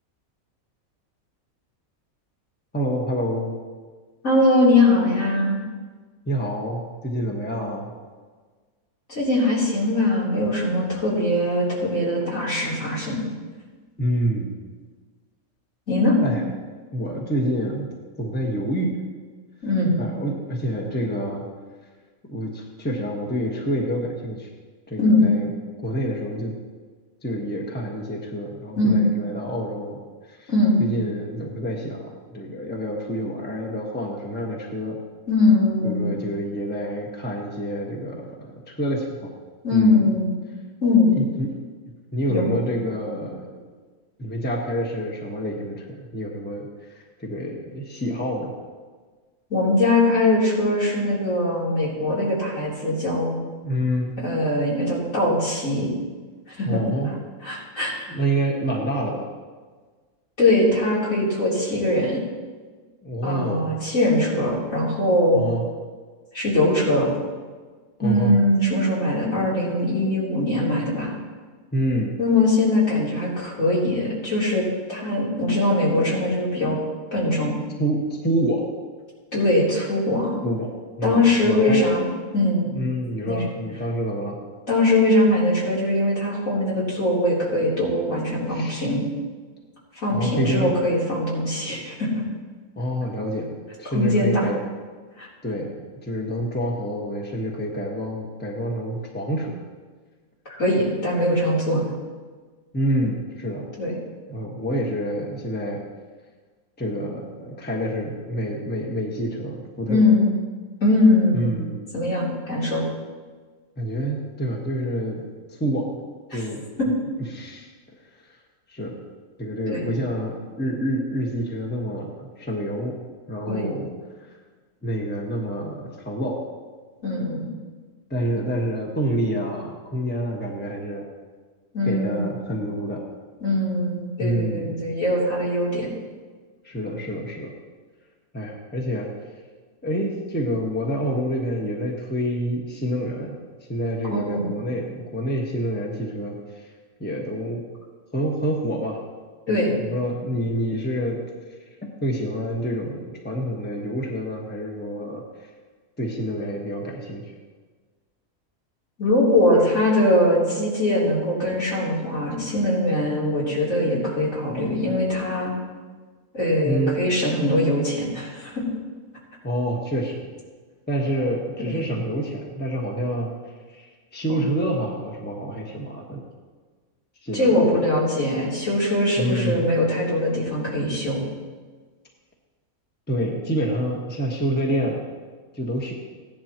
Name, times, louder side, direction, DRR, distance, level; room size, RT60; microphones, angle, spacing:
voice 1, 2.7-3.5 6.3-7.9 14.0-14.5 16.2-16.4 16.9-17.9 18.2-19.0 20.0-21.5 22.3-24.5 24.9-25.5 25.8-26.6 27.2-30.0 30.3-30.5 30.8-35.0 35.8-39.3 39.7-40.0 41.1-41.5 42.1-43.6 44.2-48.5 53.6-54.2 56.6-57.1 58.1-59.3 63.0-63.8 65.3-65.6 68.0-68.4 71.7-72.1 77.8-78.7 80.4-81.9 82.7-84.4 88.5-88.9 90.1-90.7 92.8-94.6 95.4-95.7 96.0-99.6 102.7-103.7 104.3-105.8 106.8-110.0 111.3-111.8 113.8-116.0 116.3-116.6 117.3-117.7 118.2-118.3 118.7-119.0 119.4-123.0 123.3-123.9 124.2-124.3 124.8-126.4 128.1-131.0 131.8-133.0 134.2-134.8 136.6-137.5 138.3-139.1 139.8-143.4 143.7-146.7 147.0-147.6 148.1-149.0 149.5-151.2 151.8-155.5 156.0-157.3 166.6-167.0 169.4-170.2 170.9-173.3 173.7-176.2 177.2-177.6 179.2-179.6 183.1-185.0 185.5-185.9, equal, 10° left, -1 dB, 1.3 m, -27 dB
voice 2, 4.2-5.6 9.1-13.2 15.9-16.2 19.6-19.9 25.0-25.2 28.8-29.0 30.5-30.8 35.3-36.1 39.6-40.4 40.8-41.2 42.3-42.5 49.5-53.4 54.2-55.9 56.5-56.8 57.4-57.9 60.4-62.2 63.2-65.4 66.3-67.1 68.0-71.1 72.2-74.6 74.9-76.8 77.1-77.6 79.3-80.4 81.0-82.1 82.3-82.7 83.2-83.4 84.7-89.0 90.0-92.1 93.9-94.5 95.2-95.3 100.5-101.9 103.8-103.9 109.9-110.3 110.8-111.6 111.9-112.8 116.3-116.4 116.8-116.9 119.7-119.8 123.5-123.7 127.0-127.5 131.7-132.3 133.4-135.9 144.1-144.5 149.5-149.7 159.0-165.5 166.3-168.6 171.6-171.8 174.3-174.5 177.3-181.2, left 1 dB, 70° left, -7 dB, 3.9 m, -21 dB
16.5 x 11.0 x 3.0 m, 1.4 s
omnidirectional pair, 1.4 m